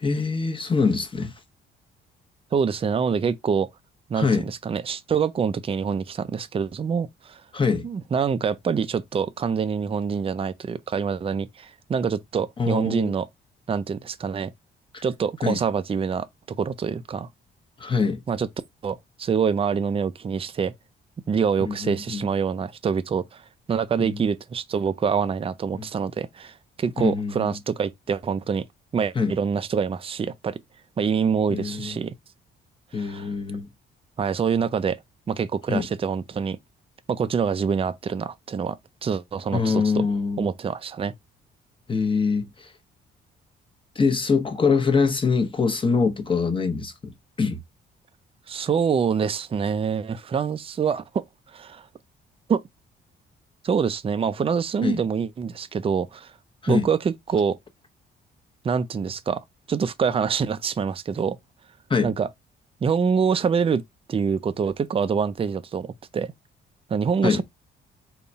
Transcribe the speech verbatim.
ええ、そうなんですね。そうですね。なので結構、なんはい。ていうんですかね。小学校の時に日本に来たんですけれども、はい。なんかやっぱりちょっと完全に日本人じゃないというか、未だに、なんかちょっとあ日本人あ、の、なんていうんですかね。ちょっとはい。コンサバティブなところというか、はい。まあちょっとすごい周りの目を気にして自我をう抑制してしん。まうような人々の中で生きうん。るとちょっと僕は合わないなと思ってたので、結う構フランスん。とか行って本当に、まあはい。いろんな人がいますし、やっぱり、まあ、移民も多いですうん。し、ええ、はい、そういう中で、まあ、結構暮はい。らしてて本当に、まあ、こっちの方が自分に合ってるなっていうのは、ずっとそあの都度都度思っあ、てましたね。ええ、で、そこからフランスにこう住もうとかはないんですか？そうですね。フランスはそうですね。まあフランス住はい。んでもいいんですけど、はい。僕は結構、なんていうんですか。ちょっと深い話になってしまいますけど、はい。なんか、日本語を喋れるっていうことは結構アドバンテージだと思ってて、日本語喋はい。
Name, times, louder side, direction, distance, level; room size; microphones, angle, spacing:
voice 1, 0.0-1.4 4.1-4.5 7.5-7.9 12.6-13.1 14.9-15.0 15.4-15.6 17.8-18.2 21.6-22.3 24.0-24.2 25.8-25.9 27.0-27.6 29.1-29.3 31.5-32.0 32.9-33.7 35.7-35.9 39.5-40.5 41.9-42.7 43.9-47.6 54.8-55.0 56.6-56.9 61.9-62.1 67.2-67.4, left 5 dB, 25° left, 0.9 m, -24 dB
voice 2, 2.5-3.7 4.1-7.4 7.8-13.3 13.7-14.5 15.0-16.3 16.6-17.3 18.3-18.5 18.8-20.7 21.3-23.4 23.7-28.6 28.9-30.6 31.0-32.1 32.9-33.3 34.2-35.0 35.3-36.6 37.1-40.1 40.4-41.1 48.5-51.2 51.5-51.9 52.5-52.6 53.6-56.3 56.7-57.6 58.6-61.4 62.0-62.3 62.8-63.8 64.1-66.3 66.9-67.4, right 6 dB, 30° right, 0.4 m, -25 dB
3.8 x 2.3 x 4.0 m
cardioid pair, 90°, 20 cm